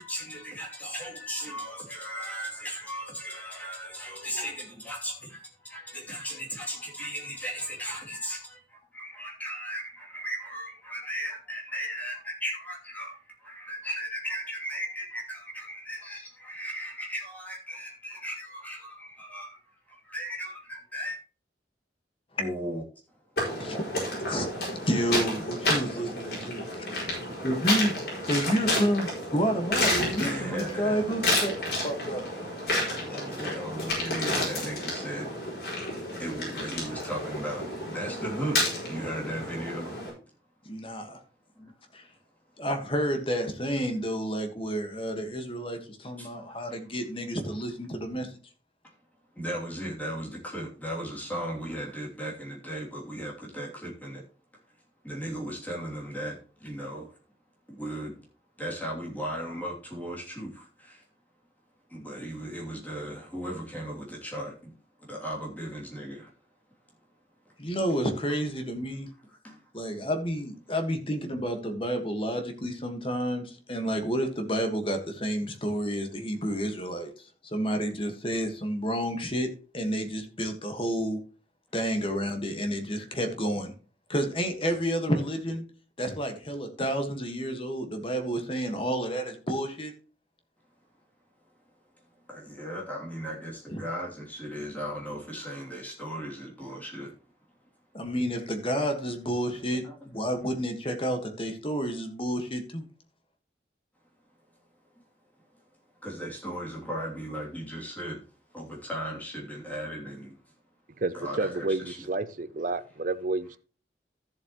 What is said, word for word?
They got the whole truth. They say they will watch me. The doctrine they touch you conveniently that is their pockets. One time we were over there and they had the charts up that said if you're Jamaican, you come from this tribe, and if you're from uh, Barbados, that. You. Guatemala. That's the hook. You heard that video? Nah. I've heard that saying though, like where uh, the Israelites was talking about how to get niggas to listen to the message. That was it. That was the clip. That was a song we had did back in the day, but we had put that clip in it. The nigga was telling them that, you know, we're, that's how we wire them up towards truth. But he, it was the, whoever came up with the chart, the Abba Bivens nigga. You know what's crazy to me? Like, I be I be thinking about the Bible logically sometimes, and like, what if the Bible got the same story as the Hebrew Israelites? Somebody just said some wrong shit, and they just built the whole thing around it, and it just kept going. Because ain't every other religion that's like hella thousands of years old, the Bible is saying all of that is bullshit? Yeah, I mean, I guess the gods and shit is, I don't know if it's saying their stories is bullshit. I mean, if the gods is bullshit, why wouldn't it check out that their stories is bullshit too? Because their stories will probably be like you just said, over time shit been added and... Because whichever way you slice it, like, whatever way you...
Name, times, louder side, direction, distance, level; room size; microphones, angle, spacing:
voice 1, 0.0-21.2 22.4-22.8 28.2-28.3 30.2-31.1 32.9-35.3 36.2-40.1 41.5-41.8 46.2-46.3 46.7-46.8 48.8-48.9 49.3-54.2 55.0-57.2 57.7-58.2 58.6-61.0 61.9-64.7 65.0-66.3 67.4-67.5 69.2-69.7 92.3-97.1 99.8-100.0 106.0-108.3 108.5-110.4 111.1-112.1, equal, 10° left, 2.9 m, -37 dB
sound 1, 23.4-40.1, left 1 dB, 60° left, 5.5 m, -31 dB
voice 2, 24.1-27.2 27.4-27.9 28.3-31.5 31.8-32.2 40.7-41.2 41.9-42.0 42.6-48.3 67.6-69.1 69.7-77.1 77.5-79.5 79.7-81.2 81.7-83.7 84.1-85.6 86.0-89.9 93.7-93.8 97.9-102.8, equal, 30° left, 1.6 m, -30 dB
voice 3, 111.0-113.6, right 3 dB, 50° right, 0.6 m, -30 dB
13.5 x 7.5 x 3.1 m
head